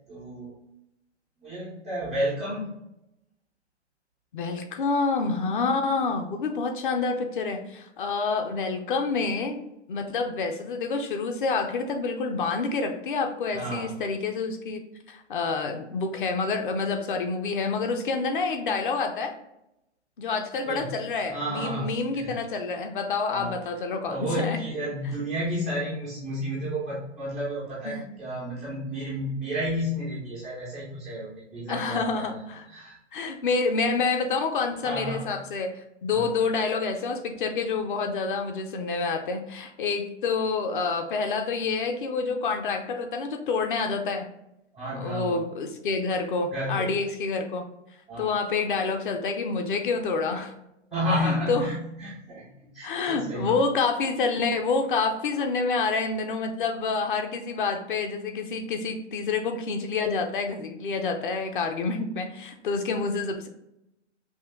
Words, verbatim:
तो मुझे लगता है वेलकम। वेलकम, हाँ, वो भी बहुत शानदार पिक्चर है। आ, वेलकम में मतलब वैसे तो देखो शुरू से आखिर तक बिल्कुल बांध के रखती है आपको, ऐसी इस हाँ तरीके से उसकी आ, बुक है, मगर मतलब सॉरी मूवी है, मगर उसके अंदर ना एक डायलॉग आता है जो आजकल बड़ा चल रहा है, हाँ मीम हाँ मीम की तरह चल रहा है। बताओ, आप हाँ। बताओ, चलो कौन वो सा है कि अ, दुनिया की सारी मुस, मुसीबतों को पत, मतलब पता क्या मतलब मेरे मेरा ही किसने दे दिया, शायद ऐसा ही कुछ है। एग्जैक्ट याद नहीं आ रहा है। मैं मैं मैं बताऊं कौन सा हाँ मेरे हाँ हिसाब से। दो हाँ दो डायलॉग ऐसे हैं उस पिक्चर के जो बहुत ज्यादा मुझे सुनने में आते हैं। एक तो अ, पहला तो ये है कि वो जो कॉन्ट्रैक्टर होता है ना, जो तोड़ने आ जाता है हाँ वो हाँ, उसके घर को, घर को। आरडीएक्स के घर को, तो हाँ वहां पे एक डायलॉग चलता है कि मुझे क्यों तोड़ा। तो वो सही है। वो काफी चलने वो काफी सुनने में आ रहा है इन दिनों, मतलब अ, हर किसी बात पे, जैसे किसी किसी तीसरे को खींच लिया जाता है, घसीट लिया जाता है एक आर्ग्यूमेंट में, तो उसके मुंह से सबसे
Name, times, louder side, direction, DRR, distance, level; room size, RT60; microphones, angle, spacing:
voice 1, 0.1-0.6 1.4-2.7 13.5-13.9 20.7-20.9 21.3-22.3 23.3-23.5 24.0-32.3 32.7-33.0 34.8-35.3 36.1-36.3 44.7-45.4 46.5-46.9 48.1-48.3 50.9-53.6, equal, ahead, -12 dB, 0.3 m, -31 dB
voice 2, 4.3-9.6 9.9-14.8 15.1-19.3 20.2-24.6 27.8-28.1 31.7-32.7 33.1-44.3 44.9-47.7 48.2-50.5 51.2-51.7 52.8-63.5, left 4 dB, 45° left, 5 dB, 0.8 m, -28 dB
5.6 x 2.4 x 3.6 m, 0.85 s
figure-of-eight pair, 120°, 36 cm